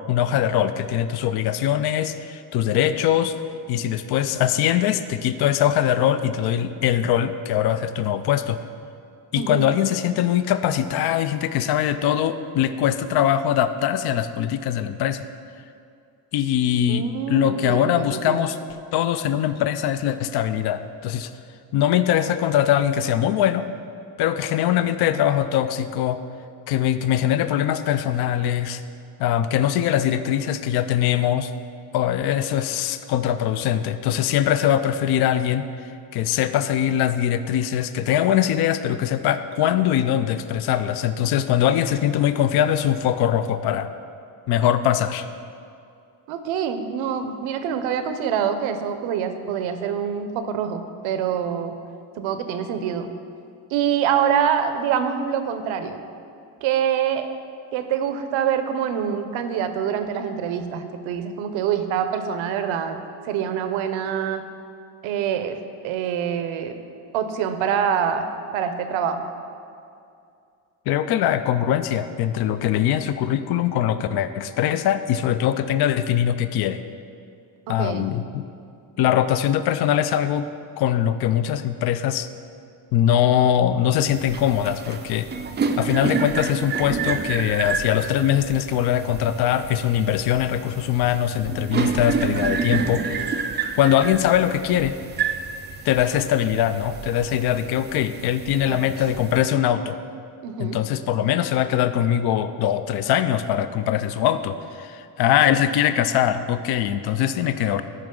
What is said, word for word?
una hoja de rol que tiene tus obligaciones, tus derechos, y si después asciendes, te quito esa hoja de rol y te doy el rol que ahora va a ser tu nuevo puesto. Y cuando alguien se siente muy capacitado, hay gente que sabe de todo, le cuesta trabajo adaptarse a las políticas de la empresa. Y lo que ahora buscamos todos en una empresa es la estabilidad. Entonces, no me interesa contratar a alguien que sea muy bueno, pero que genere un ambiente de trabajo tóxico, que me, que me genere problemas personales, um, que no sigue las directrices que ya tenemos. Oh, eso es contraproducente. Entonces siempre se va a preferir a alguien que sepa seguir las directrices, que tenga buenas ideas, pero que sepa cuándo y dónde expresarlas. Entonces cuando alguien se siente muy confiado es un foco rojo para mejor pasar. Ok, no, mira que nunca había considerado que eso podría, podría ser un foco rojo, pero supongo que tiene sentido. Y ahora digamos lo contrario, que ¿qué te gusta ver como en un candidato durante las entrevistas? Que tú dices como que, uy, esta persona de verdad sería una buena eh, eh, opción para, para este trabajo. Creo que la congruencia entre lo que leí en su currículum con lo que me expresa y sobre todo que tenga definido qué quiere. Okay. Um, la rotación de personal es algo con lo que muchas empresas No, no se sienten cómodas porque a final de cuentas es un puesto que hacia los tres meses tienes que volver a contratar, es una inversión en recursos humanos, en entrevistas, pérdida de tiempo. Cuando alguien sabe lo que quiere, te da esa estabilidad, ¿no? Te da esa idea de que, ok, él tiene la meta de comprarse un auto, uh-huh. Entonces por lo menos se va a quedar conmigo dos o tres años para comprarse su auto. Ah, él se quiere casar, ok, entonces tiene que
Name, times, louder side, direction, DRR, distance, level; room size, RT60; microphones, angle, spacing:
voice 1, 0.1-3.4 3.7-8.6 9.3-15.2 16.3-18.6 18.9-21.3 21.7-23.7 24.2-26.2 26.7-28.8 29.2-31.5 31.9-35.7 36.1-43.9 44.5-45.3 70.9-76.8 77.7-78.5 79.0-80.5 80.8-82.3 82.9-85.3 85.8-93.4 93.7-95.0 95.8-100.0 100.6-107.8, left 10 dB, 55° left, 11 dB, 0.5 m, -22 dB
voice 2, 9.4-9.7 16.9-18.4 46.3-51.8 52.2-53.1 53.7-56.0 56.6-57.3 57.7-64.4 65.0-65.6 65.8-66.8 67.1-68.3 68.5-69.3 77.7-78.1 98.7-98.9 100.4-100.8, right 8 dB, 70° right, 9 dB, 0.8 m, -25 dB
sound 1, 84.0-99.4, right 5 dB, 25° right, 0.4 m, -29 dB
11.0 x 4.8 x 3.7 m, 2.5 s
supercardioid pair, 90°, 48 cm